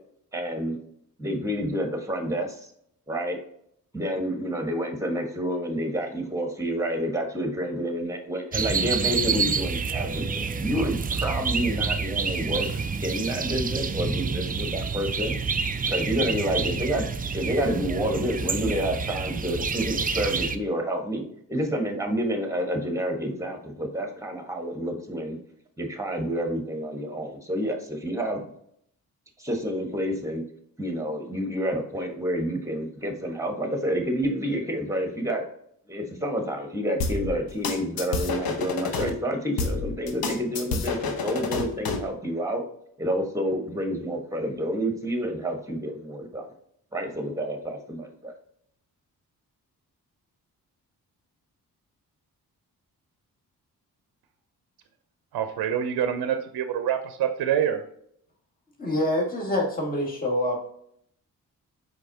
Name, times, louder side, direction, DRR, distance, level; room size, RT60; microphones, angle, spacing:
voice 1, 0.3-0.8 1.2-2.6 3.1-3.4 3.9-12.7 13.0-15.3 15.9-17.0 17.3-21.2 21.5-25.4 25.8-28.4 29.4-30.4 30.8-35.4 35.9-42.6 43.0-46.4 46.9-48.3, equal, 10° right, 4 dB, 1.2 m, -29 dB
sound 1, 8.5-20.6, right 5 dB, 25° right, 0.4 m, -28 dB
sound 2, 37.0-39.1 39.6-42.1, left 4 dB, 65° left, 0.8 m, -29 dB
voice 2, 55.3-57.8, right 9 dB, 70° right, 7 dB, 0.5 m, -26 dB
voice 3, 58.8-60.7, left 1 dB, 20° left, -3 dB, 1.8 m, -26 dB
4.6 x 3.7 x 2.7 m, 0.69 s
supercardioid pair, 50°, 38 cm